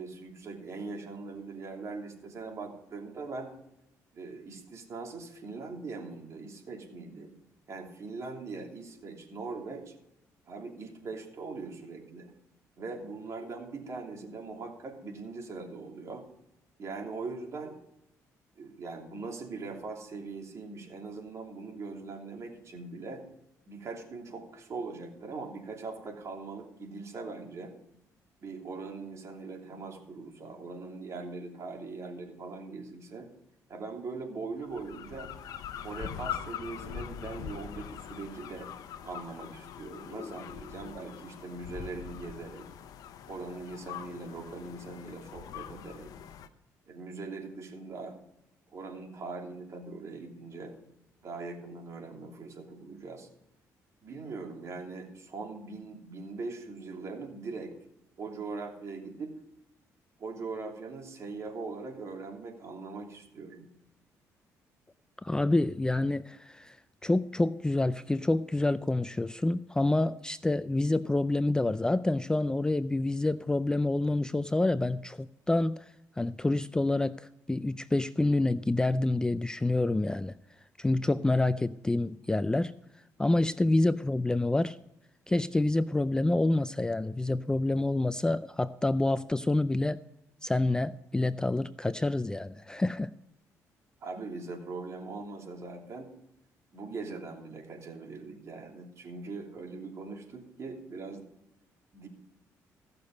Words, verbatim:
yüksek, en yaşanılabilir yerler listesine baktığımda ben e, istisnasız Finlandiya mıydı, İsveç miydi? Yani Finlandiya, İsveç, Norveç abi ilk beşte oluyor sürekli. Ve bunlardan bir tanesi de muhakkak birinci sırada oluyor. Yani o yüzden yani bu nasıl bir refah seviyesiymiş, en azından bunu gözlemlemek için bile birkaç gün çok kısa olacaktır ama birkaç hafta kalmalık gidilse bence bir oranın insanıyla temas kurulsa, oranın yerleri, tarihi yerleri falan gezilse, ya ben böyle boylu boyunca o refah seviyesine giden yoldaki süreci de anlamak istiyorum. Nasıl anlayacağım? Belki işte müzelerini gezerek, oranın insanıyla, lokal insanıyla sohbet ederek, e, müzeleri dışında oranın tarihini tabii oraya gidince daha yakından öğrenme fırsatı bulacağız. Bilmiyorum yani son bin bin beş yüz yıllarını direkt o coğrafyaya gidip o coğrafyanın seyyahı olarak öğrenmek, anlamak istiyorum. Abi yani çok çok güzel fikir, çok güzel konuşuyorsun ama işte vize problemi de var. Zaten şu an oraya bir vize problemi olmamış olsa var ya, ben çoktan hani turist olarak bir üç beş günlüğüne giderdim diye düşünüyorum yani. Çünkü çok merak ettiğim yerler. Ama işte vize problemi var. Keşke vize problemi olmasa yani. Vize problemi olmasa hatta bu hafta sonu bile senle bilet alır kaçarız yani. Abi vize problemi olmasa zaten bu geceden bile kaçabilirdik yani. Çünkü öyle bir konuştuk ki biraz dik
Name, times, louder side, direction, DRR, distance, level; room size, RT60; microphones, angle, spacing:
voice 1, 0.0-3.5 4.1-7.3 7.7-9.9 10.4-12.3 12.8-16.3 16.8-17.8 18.5-23.2 23.7-27.7 28.4-33.3 33.7-35.3 35.8-38.7 39.0-42.7 43.3-46.1 46.9-48.2 48.7-50.8 51.2-53.3 54.0-57.7 58.2-59.3 60.2-63.7 94.0-96.1 96.7-101.2 101.9-102.1, right 3 dB, 50° right, 1 dB, 3.1 m, -41 dB
sound 1, 34.6-46.5, left 9 dB, 75° left, 0.8 m, -42 dB
voice 2, 65.2-66.8 67.0-75.8 76.2-80.3 80.8-82.7 83.2-84.8 85.3-90.0 90.4-93.1, left 2 dB, 10° left, 15 dB, 0.4 m, -27 dB
16.0 x 6.7 x 5.3 m, 0.84 s
cardioid pair, 85°, 6 cm